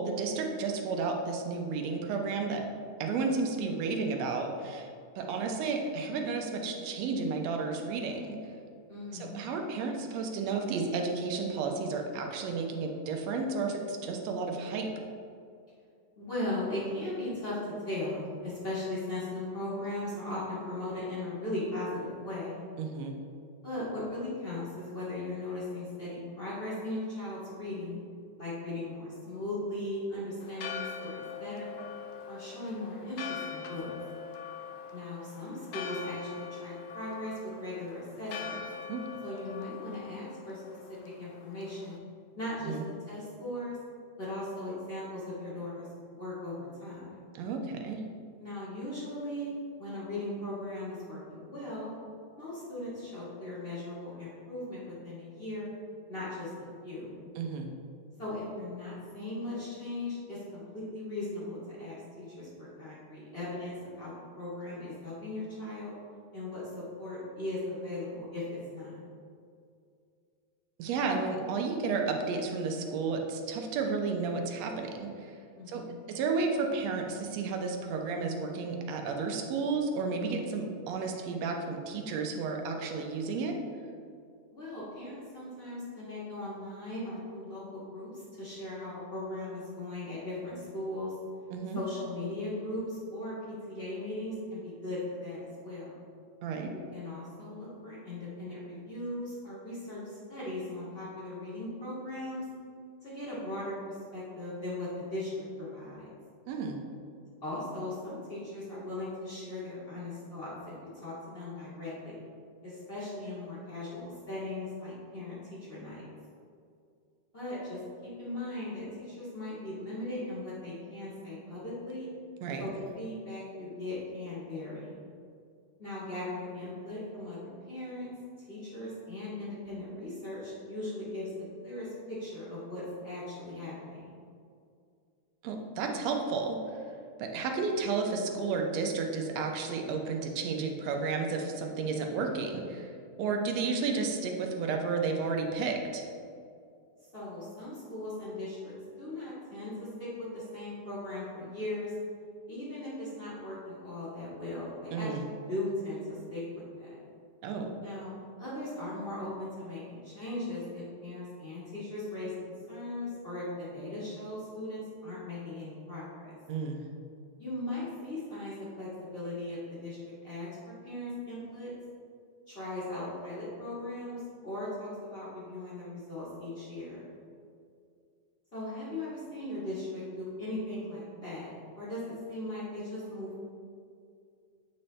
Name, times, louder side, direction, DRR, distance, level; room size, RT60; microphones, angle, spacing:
voice 1, 0.0-2.6 3.0-4.9 5.2-8.4 9.1-14.9 22.8-23.1 38.9-39.0 42.7-42.9 47.4-48.0 57.4-57.7 70.8-75.3 75.7-83.5 91.5-91.8 96.4-96.7 106.5-106.8 122.4-122.7 135.4-136.6 137.2-142.9 143.2-146.1 154.9-155.2 157.4-157.7 166.5-166.8, right 4 dB, 75° right, 3 dB, 1.8 m, -32 dB
voice 2, 8.9-9.3 16.2-22.6 23.6-28.0 28.4-31.8 32.3-33.9 34.9-38.6 39.2-40.6 41.2-42.0 42.3-42.8 43.1-43.8 44.2-47.2 48.4-49.5 49.8-51.9 52.4-55.7 56.1-56.5 56.8-57.2 58.2-65.9 66.3-69.0 75.5-76.0 84.5-91.1 91.7-96.0 96.9-102.4 103.0-106.1 107.4-110.5 110.9-112.2 112.6-116.1 117.3-122.1 122.6-125.0 125.8-127.4 127.7-128.1 128.5-131.3 131.6-134.1 147.1-151.9 152.5-157.0 157.8-166.3 167.4-171.7 172.5-177.0 178.5-183.4, left 1 dB, 40° left, -9 dB, 0.8 m, -38 dB
Church bell, 30.4-42.0, left 6 dB, 80° left, 1.8 m, -43 dB
8.5 x 4.2 x 3.2 m, 2.3 s
omnidirectional pair, 3.3 m